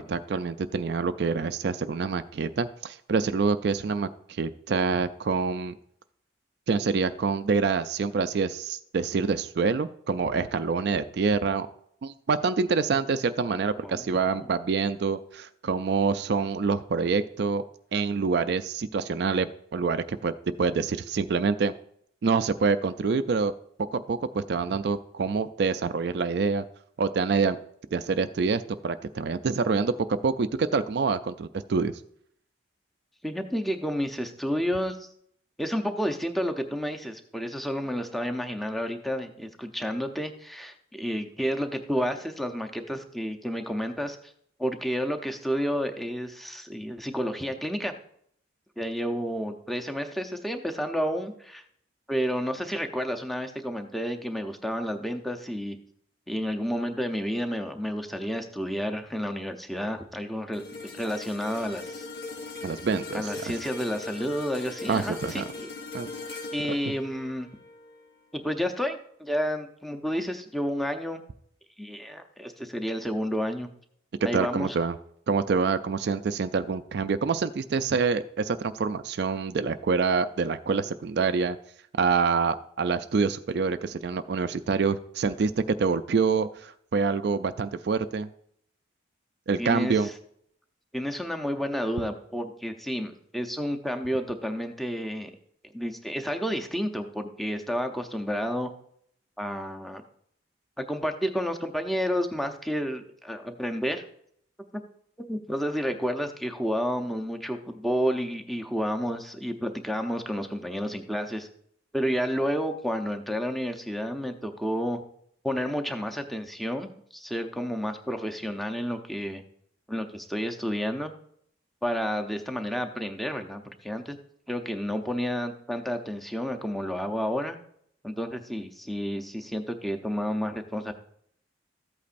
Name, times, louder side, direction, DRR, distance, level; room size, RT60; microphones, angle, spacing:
voice 1, 0.0-5.7 6.7-11.7 12.0-17.6 17.9-20.3 20.6-21.7 22.2-23.5 23.9-26.6 27.0-27.6 27.9-32.0 62.6-63.5 64.9-65.4 65.9-66.1 66.9-67.0 74.3-75.0 75.3-81.6 81.9-88.3 89.5-90.1, right 5 dB, 55° right, 11 dB, 0.4 m, -26 dB
voice 2, 13.8-14.5 33.2-35.1 35.6-44.3 44.6-48.0 48.8-51.6 52.1-55.8 56.3-62.1 63.1-65.4 66.5-67.5 68.3-71.2 71.8-73.7 74.2-74.8 89.6-90.1 90.9-95.3 95.7-98.7 99.4-100.0 100.8-104.0 105.2-111.5 111.9-115.0 115.4-119.4 119.9-121.1 121.8-124.2 124.5-127.6 128.0-130.9, equal, ahead, 4 dB, 0.6 m, -30 dB
sound 1, 60.5-68.9 69.3-69.5, left 3 dB, 60° left, 1.4 m, -40 dB
14.0 x 8.4 x 2.6 m, 0.68 s
head